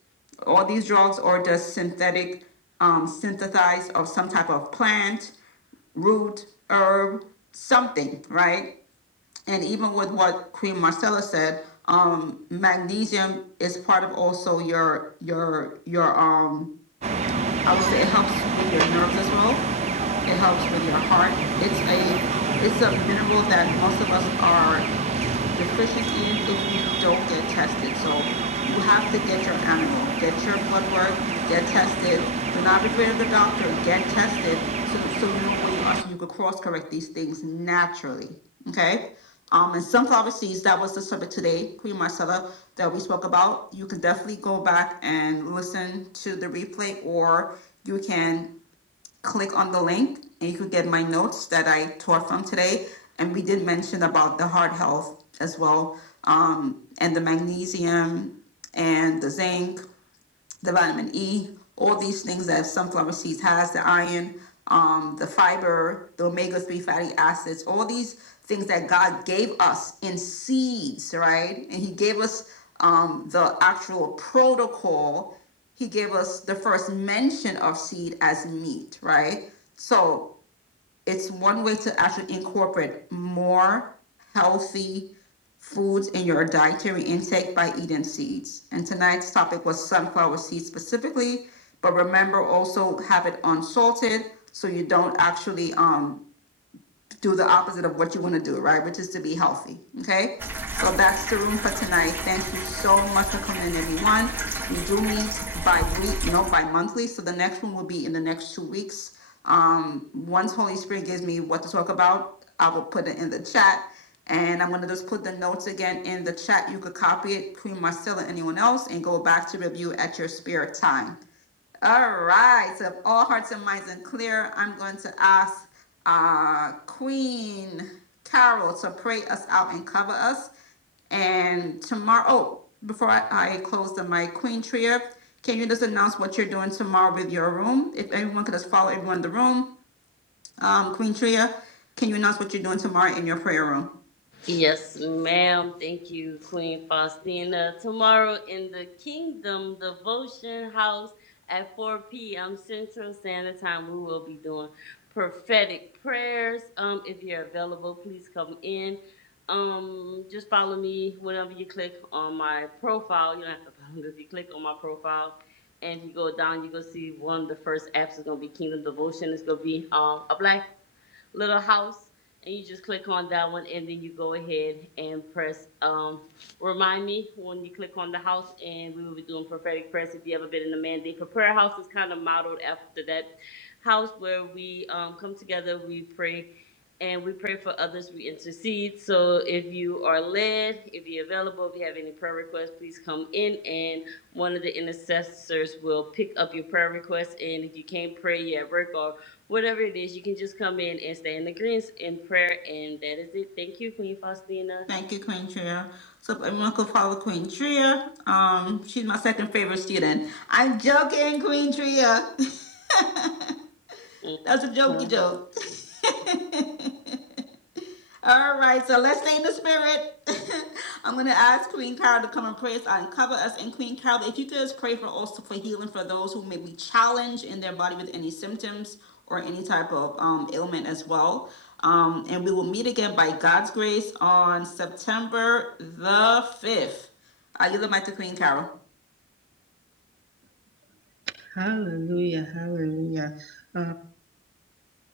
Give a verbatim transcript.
All these drugs are just synthetic, um, synthesized of some type of plant, root, herb, something, right? And even with what Queen Marcella said, um, magnesium is part of also your, your, your, um, I would say it helps with your nerves as well. It helps with your heart. It's a, it's a mineral that most of us are deficient in if we don't get tested. So you have to get your animal, get your blood work, get tested. Do not be afraid of the doctor. Get tested so, so you know where you are, so you can cross correct these things naturally. Okay. Um, and sunflower seeds, that was the subject today, Queen Marcella, that we spoke about. You can definitely go back and listen to the replay, or you can click on the link and you can get my notes that I taught from today. And we did mention about the heart health as well, um, and the magnesium and the zinc, the vitamin E, all these things that sunflower seeds has, the iron, um, the fiber, the omega three fatty acids, all these things that God gave us in seeds, right? And he gave us um, the actual protocol. He gave us the first mention of seed as meat, right? So it's one way to actually incorporate more healthy foods in your dietary intake by eating seeds. And tonight's topic was sunflower seeds specifically, but remember also have it unsalted so you don't actually um, do the opposite of what you want to do, right? Which is to be healthy, okay? So that's the room for tonight. Thank you so much for coming in, everyone. We do meet by week, you know, bi-monthly. So the next one will be in the next two weeks. Um, once Holy Spirit gives me what to talk about, I will put it in the chat. And I'm going to just put the notes again in the chat. You could copy it, Queen Marcella, anyone else, and go back to review at your spare time. All right. So if all hearts and minds are clear, I'm going to ask uh, Queen Carol to pray us out and cover us. And tomorrow, oh, before I, I close the mic, Queen Tria, can you just announce what you're doing tomorrow with your room? If everyone could just follow everyone in the room. Um, Queen Tria, can you announce what you're doing tomorrow in your prayer room? Yes, ma'am. Thank you, Queen Faustina. Tomorrow in the Kingdom Devotion House at four p m Central Standard Time, we will be doing prophetic prayers. Um, if you're available, please come in. Um, just follow me whenever you click on my profile. You don't have to follow me if you click on my profile. And you go down, you're going to see one of the first apps is going to be Kingdom Devotion. It's going to be um, a black little house. And you just click on that one, and then you go ahead and press, um, remind me when you click on the house, and we will be doing prophetic prayers. If you ever been in the Mandate for Prayer House, it's kind of modeled after that house where we um, come together, we pray, and we pray for others, we intercede. So if you are led, if you're available, if you have any prayer requests, please come in, and one of the intercessors will pick up your prayer requests. And if you can't pray, you're at work or whatever it is, you can just come in and stay in the greens in prayer, and that is it. Thank you, Queen Faustina. Thank you, Queen Tria. So if everyone could follow Queen Tria. Um, she's my second favorite student. I'm joking, Queen Tria. That's a jokey joke. All right, so let's stay in the spirit. I'm going to ask Queen Carol to come and pray us out and cover us. And Queen Carol, if you could just pray for also for healing for those who may be challenged in their body with any symptoms or any type of um, ailment as well. Um, and we will meet again by God's grace on September the fifth. I yield the mic to Queen Carol. Hallelujah, hallelujah. Uh,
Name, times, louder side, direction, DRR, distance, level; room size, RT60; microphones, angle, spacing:
voice 1, 0.5-2.3 2.8-5.3 5.9-6.3 6.7-7.2 7.5-8.7 9.5-11.6 11.9-16.7 17.6-19.6 20.3-21.4 21.6-22.2 22.6-24.8 25.6-28.2 28.6-31.1 31.5-32.2 32.5-34.6 34.9-38.3 38.7-39.0 39.5-47.4 47.8-48.5 49.2-50.1 50.4-55.1 55.4-56.7 57.0-58.3 58.7-59.8 60.6-61.5 61.8-75.2 75.8-79.4 79.8-80.2 81.1-83.8 84.3-85.0 85.6-91.4 91.8-94.2 94.5-96.1 97.2-100.3 100.7-104.3 104.7-109.1 109.4-112.2 112.6-113.8 114.3-121.1 121.8-125.5 126.0-127.9 128.2-130.4 131.1-132.5 132.8-135.0 135.4-139.6 140.6-141.7 142.0-143.8 204.9-205.9 206.3-208.0 208.3-213.5 213.9-214.1 214.4-217.2 217.8-217.9 218.2-220.0 220.3-228.9 229.3-237.0 237.6-238.7, left 3 dB, 80° left, 8 dB, 1.5 m, -23 dB
sound 1, 17.0-36.0, right 4 dB, 40° right, 0.8 m, -26 dB
sound 2, 100.4-106.6, right 2 dB, 10° right, 1.3 m, -30 dB
voice 2, 144.3-151.1 151.5-159.0 159.5-165.3 165.8-170.6 171.3-171.9 172.5-175.6 175.8-186.4 187.0-204.9 214.2-214.4 214.9-215.1 215.7-215.8, left 3 dB, 60° left, 12 dB, 1.2 m, -28 dB
voice 3, 241.4-243.9, right 1 dB, 65° right, 9 dB, 1.6 m, -29 dB
19.5 x 18.0 x 3.9 m, 0.41 s
head